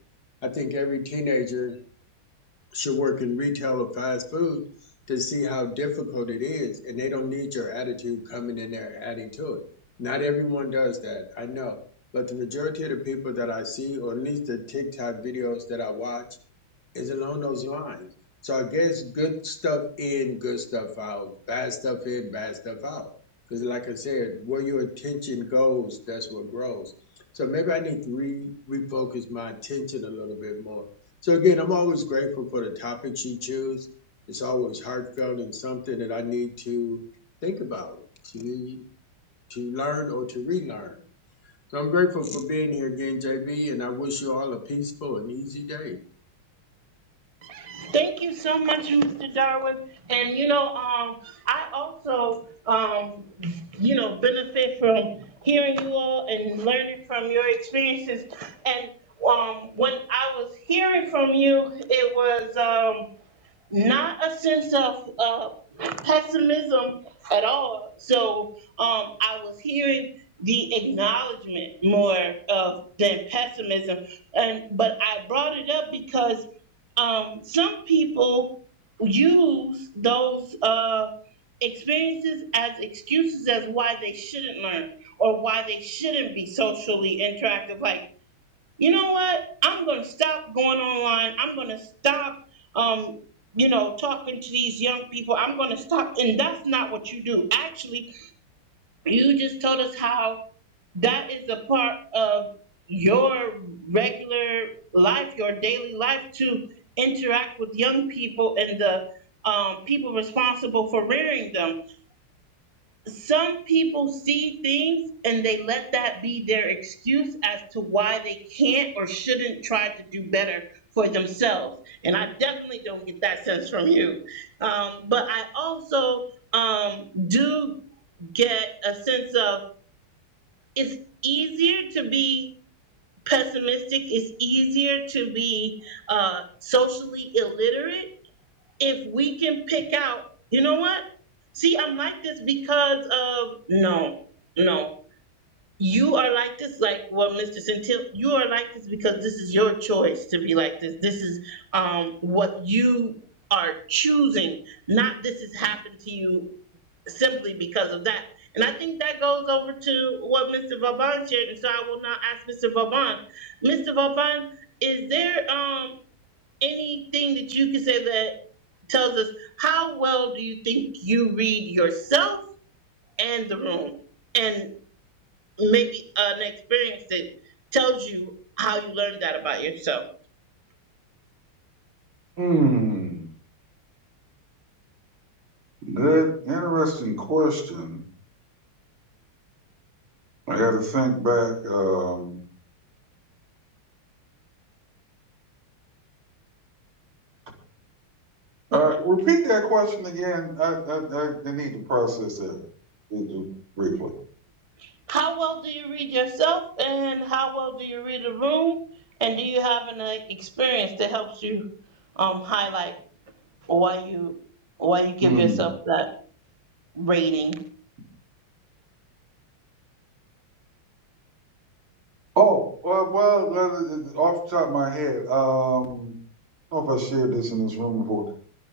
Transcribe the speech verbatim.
I think every teenager should work in retail or fast food to see how difficult it is, and they don't need your attitude coming in there adding to it. Not everyone does that, I know, but the majority of the people that I see, or at least the TikTok videos that I watch, is along those lines. So I guess good stuff in, good stuff out, bad stuff in, bad stuff out. Because like I said, where your attention goes, that's what grows. So maybe I need to re refocus my attention a little bit more. So again, I'm always grateful for the topics you choose. It's always heartfelt and something that I need to think about, to, to learn or to relearn. So I'm grateful for being here again, J B, and I wish you all a peaceful and easy day. Thank you so much, Mister Darwin. And, you know, um, I also, um, you know, benefit from hearing you all and learning from your experiences. And um, when I was hearing from you, it was um, not a sense of uh, pessimism at all. So um, I was hearing the acknowledgement more of than pessimism. And but I brought it up because um, some people use those uh, experiences as excuses as why they shouldn't learn or why they shouldn't be socially interactive. Like, you know what? I'm going to stop going online. I'm going to stop, um, you know, talking to these young people. I'm going to stop. And that's not what you do. Actually, you just told us how that is a part of your regular life, your daily life, to interact with young people and the um, people responsible for rearing them. Some people see things and they let that be their excuse as to why they can't or shouldn't try to do better for themselves. And I definitely don't get that sense from you. Um, but I also um, do get a sense of it's easier to be pessimistic, it's easier to be uh, socially illiterate if we can pick out, you know what? See, I'm like this because of, no, no. You are like this, like what Mister Centil, you are like this because this is your choice to be like this. This is um, what you are choosing, not this has happened to you simply because of that. And I think that goes over to what Mister Vauban shared, and so I will now ask Mister Vauban. Mister Vauban, is there um, anything that you can say that tells us how well do you think you read yourself and the room, and maybe an experience that tells you how you learned that about yourself? Hmm. Good, interesting question. I got to think back. Um, uh, repeat that question again. I, I, I need to process that briefly. How well do you read yourself, and how well do you read the room? And do you have an uh, experience that helps you um, highlight why you why you give mm. yourself that rating? Oh, well, well, off the top of my head, um, I don't know if I shared this in this room before.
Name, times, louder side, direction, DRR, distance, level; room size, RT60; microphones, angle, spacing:
voice 1, 0.4-1.8 2.7-4.6 5.1-9.6 10.0-11.8 12.1-16.2 16.9-18.1 18.4-23.1 23.5-26.9 27.3-30.9 31.2-33.9 34.3-37.0 37.4-38.8 39.5-41.0 41.7-46.0, left 3 dB, 50° left, 6 dB, 2.5 m, -28 dB
voice 2, 47.4-49.8 50.1-52.4 52.7-58.9 59.2-63.1 63.7-67.0 67.2-68.5 68.8-70.1 70.4-76.4 77.0-78.5 79.0-81.1 81.6-84.9 85.2-88.0 88.8-92.3 92.7-93.1 93.5-98.3 99.0-100.4 100.9-102.5 102.9-106.6 107.0-109.1 109.4-111.8 113.1-120.6 121.0-126.2 126.5-127.7 128.2-129.6 130.8-130.9 131.2-132.5 133.3-138.1 138.8-140.2 140.5-141.1 141.5-144.1 144.6-144.9 145.8-153.1 153.5-156.4 157.1-158.3 158.5-164.4 164.8-165.9 166.6-168.3 168.9-172.4 173.2-173.9 174.3-174.7 175.6-177.3 177.7-178.3 178.6-180.0 204.8-208.8 209.2-211.6 212.2-212.9 213.7-214.4 214.8-216.1 216.9-217.6, right 4 dB, 20° right, 8 dB, 1.4 m, -24 dB
voice 3, 182.4-183.2 185.9-188.0 190.5-192.4 198.7-202.6 203.1-203.4 203.8-204.1 215.2-215.6 222.4-226.1 226.7-228.2, right 2 dB, 80° right, 3 dB, 4.8 m, -23 dB
24.5 x 12.0 x 3.7 m, 0.42 s
omnidirectional pair, 2.3 m